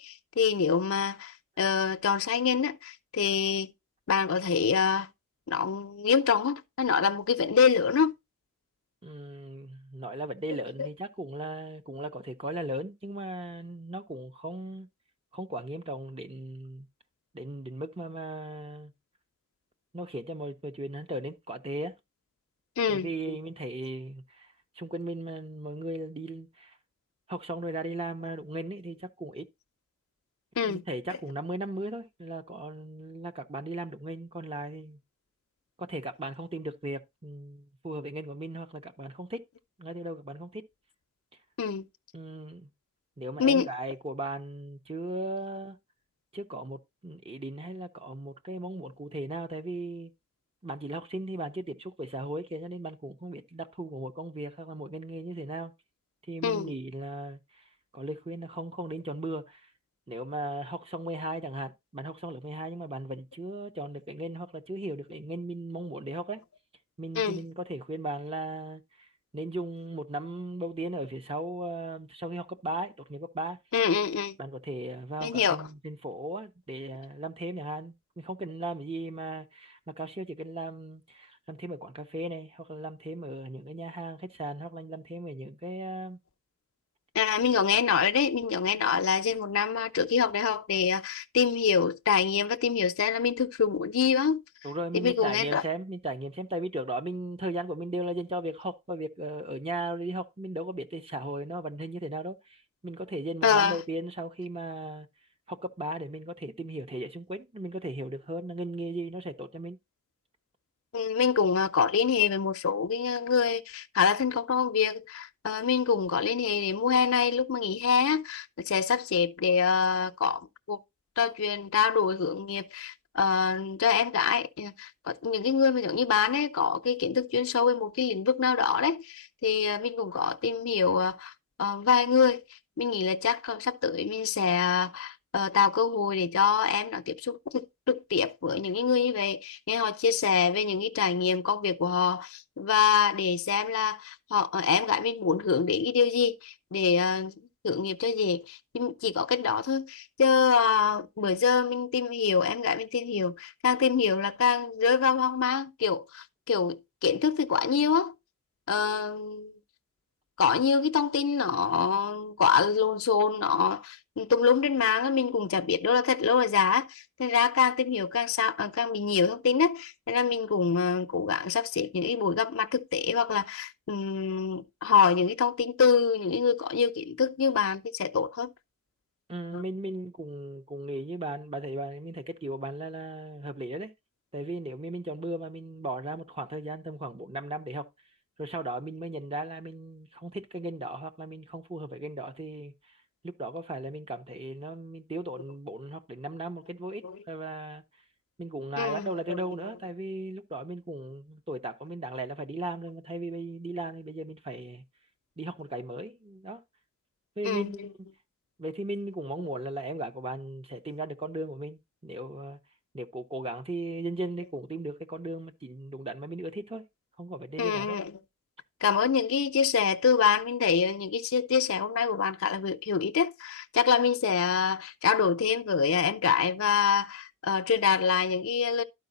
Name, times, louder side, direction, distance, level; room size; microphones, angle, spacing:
voice 1, 0.0-1.3 1.6-3.7 4.1-5.1 5.5-8.1 10.8-10.9 22.8-23.4 30.6-30.8 41.6-41.8 43.4-43.7 56.4-56.7 67.2-67.4 73.7-74.4 75.2-75.7 87.1-94.4 94.9-95.6 103.4-103.8 110.9-120.4 120.7-120.8 121.2-131.3 131.6-132.4 132.8-147.3 147.6-158.1 158.7-159.6 160.4-178.5 179.5-179.6 197.0-197.2 198.8-199.4 207.4-207.9 217.6-218.2 218.8-228.8, left 6 dB, 75° left, 0.5 m, -25 dB
voice 2, 9.0-14.9 15.3-16.9 17.3-18.9 19.9-21.9 22.9-24.5 24.8-26.7 27.3-29.4 30.6-35.0 35.8-39.4 39.8-40.6 42.1-42.7 43.2-45.8 46.3-50.1 50.6-55.7 56.3-57.4 57.9-59.6 60.1-66.4 67.0-69.1 69.3-73.6 74.4-86.2 94.6-102.6 102.8-105.1 105.5-109.8 179.3-183.9 184.3-187.9 188.4-192.7 193.2-197.8 198.4-204.8 205.4-206.6 207.4-207.9 208.6-212.6 212.9-216.8 217.2-218.0, right 1 dB, 25° right, 0.7 m, -37 dB
12.0 x 4.9 x 4.0 m
head